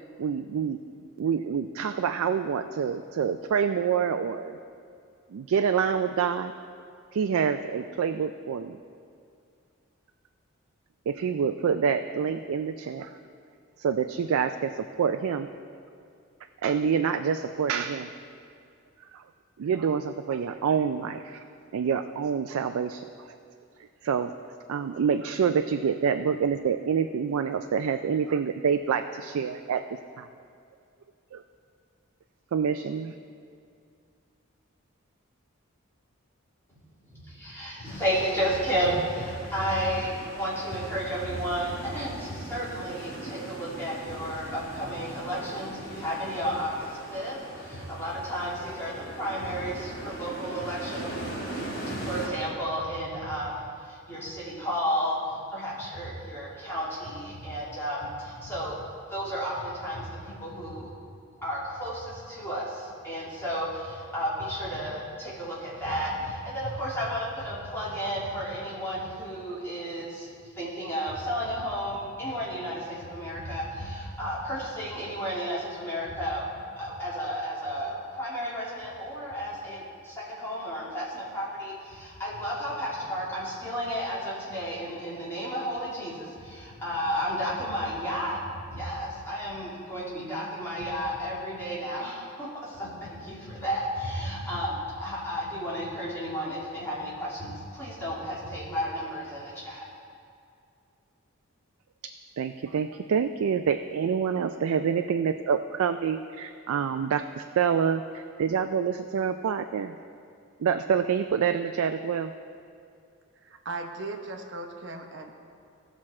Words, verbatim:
we we we, we talk about how we want to, to pray more or get in line with God, He has a playbook for you. If He would put that link in the chat so that you guys can support Him. And you're not just supporting Him. You're doing something for your own life and your own salvation. So um, make sure that you get that book. And is there anyone else that has anything that they'd like to share at this time? Commissioner? Thank you, Judge Kim. I want to encourage everyone to certainly take a look at your upcoming elections. If you have any on August fifth, a lot of times these are the primaries for local elections. For example, in um, your city hall, perhaps your, your county, and um, so those are oftentimes the people who are closest to us. And so uh, be sure to take a look at that. And then, of course, I want to put a plug in for anyone who is thinking of selling a home anywhere in the United States of America, uh, purchasing anywhere in the United States of America uh, as, a, as a primary resident or as a second home or investment property. I love how Pastor Mark, I'm stealing it as of today in, in the name of Holy Jesus. Uh, I'm docking my yacht. Yes, I am going to be docking my yacht every day now. So thank you for that. Um, I, I do want to encourage anyone, if they have any questions, please don't hesitate. My number is in the chat. Thank you, thank you, thank you. Is there anyone else that has anything that's upcoming? Um, Doctor Stella, did y'all go listen to her podcast? Doctor Stella, can you put that in the chat as well? I did, just Coach Kim, and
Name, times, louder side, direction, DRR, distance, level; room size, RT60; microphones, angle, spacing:
voice 1, 0.2-0.8 1.2-4.6 5.3-6.5 7.1-8.8 11.1-13.1 13.8-15.5 16.6-18.1 19.0-19.2 19.6-21.4 21.7-23.4 24.0-24.3 24.7-29.8 30.2-30.3 31.3-31.4 32.5-33.1 102.4-109.9 110.6-112.3, right 7 dB, 80° right, 8 dB, 0.4 m, -27 dB
voice 2, 37.1-51.2 51.9-58.8 59.1-60.9 61.4-70.3 70.6-76.5 76.8-99.8, equal, 10° left, -8 dB, 2.5 m, -32 dB
sound 1, 37.8-52.3, right 1 dB, 45° left, 2.8 m, -40 dB
voice 3, 113.4-115.3, right 2 dB, 55° right, 3 dB, 1.0 m, -37 dB
16.5 x 6.2 x 4.3 m, 2.4 s
head